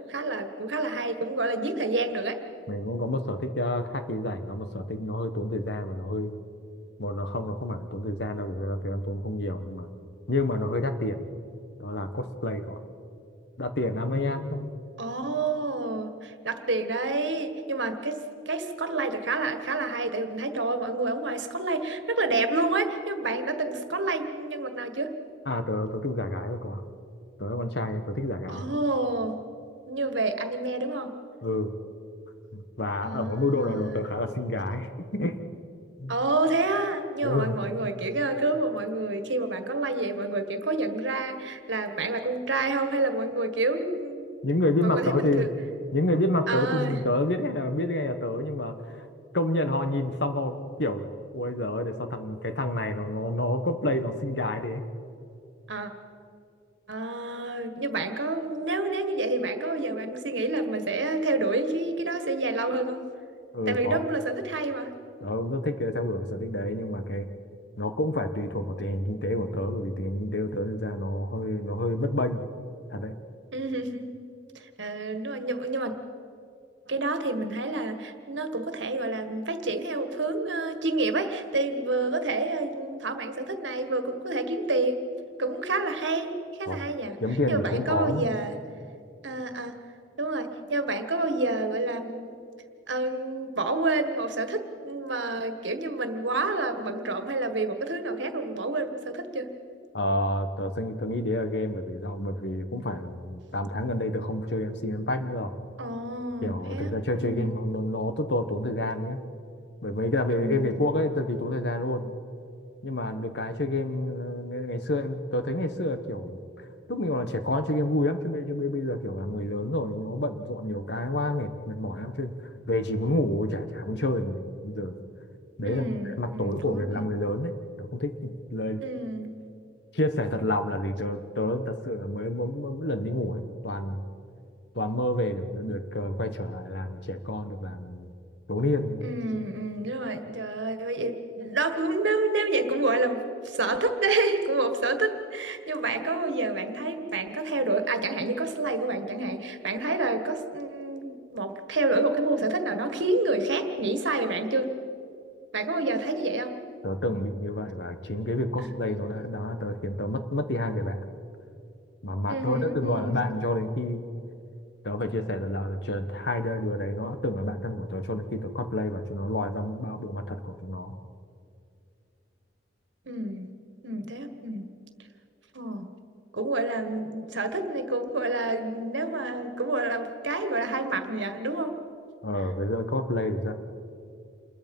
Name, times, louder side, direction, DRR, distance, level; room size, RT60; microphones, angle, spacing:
voice 1, 0.1-2.4 15.0-25.2 28.5-29.3 29.9-31.1 33.0-34.1 36.1-44.3 44.8-45.5 46.5-47.0 55.7-55.9 56.9-63.0 63.7-64.9 73.5-74.1 74.8-75.9 76.9-85.0 85.4-87.2 87.5-88.6 89.2-89.7 90.2-92.3 92.9-99.5 105.8-107.5 110.3-110.7 125.6-127.0 128.8-129.3 139.0-154.7 155.5-156.5 158.6-158.7 162.3-163.2 173.1-173.5 173.8-174.6 175.5-175.9 176.3-181.7, right 2 dB, 80° right, 8 dB, 1.7 m, -28 dB
voice 2, 2.7-6.4 7.0-9.9 10.3-11.2 11.8-12.8 13.6-14.7 25.5-26.8 27.4-28.6 31.4-31.7 32.5-35.4 36.0-36.1 37.2-37.6 44.4-45.5 45.9-48.7 49.3-51.1 51.3-54.8 63.5-64.0 65.2-67.3 67.8-72.5 72.9-73.1 86.7-86.8 87.2-88.3 99.9-105.5 106.4-109.2 109.8-112.1 112.8-116.4 116.9-122.3 122.7-124.9 125.6-128.8 129.9-134.0 134.7-138.1 138.5-139.0 156.8-161.0 162.0-164.0 164.8-170.9 182.2-183.5, left 1 dB, 65° left, 9 dB, 1.3 m, -29 dB
28.0 x 21.5 x 5.5 m, 2.4 s
head